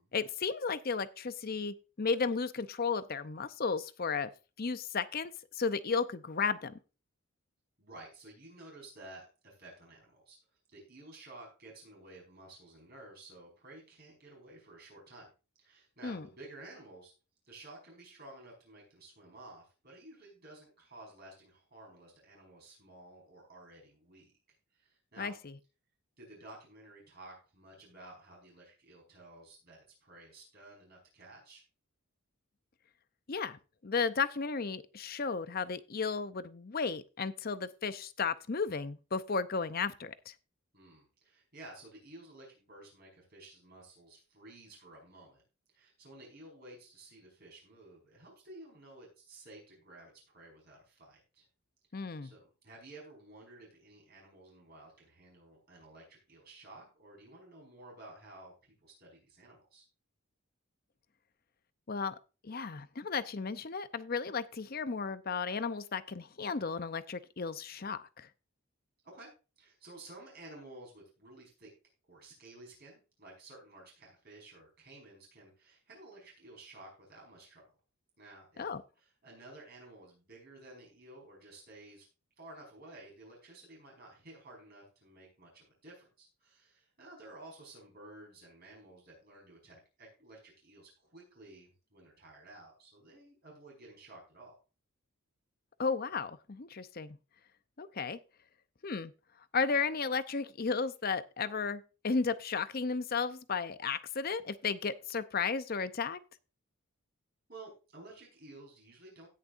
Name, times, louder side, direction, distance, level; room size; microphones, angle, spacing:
voice 1, 0.1-4.3 4.6-6.7 16.0-16.3 25.2-25.5 33.3-40.3 51.9-52.3 61.9-62.2 62.4-68.3 78.6-78.8 95.8-97.2 97.8-98.2 98.8-99.1 99.5-106.2, left 5 dB, 45° left, 0.6 m, -34 dB
voice 2, 7.8-10.4 10.7-15.3 15.6-17.1 17.4-24.3 24.7-25.3 26.2-31.6 40.7-45.4 45.7-51.5 51.9-59.9 69.0-69.3 69.6-71.7 72.1-77.6 78.2-78.7 79.0-82.1 82.4-94.5 107.5-109.3, right 2 dB, 45° right, 5.0 m, -53 dB
17.5 x 6.7 x 2.6 m
head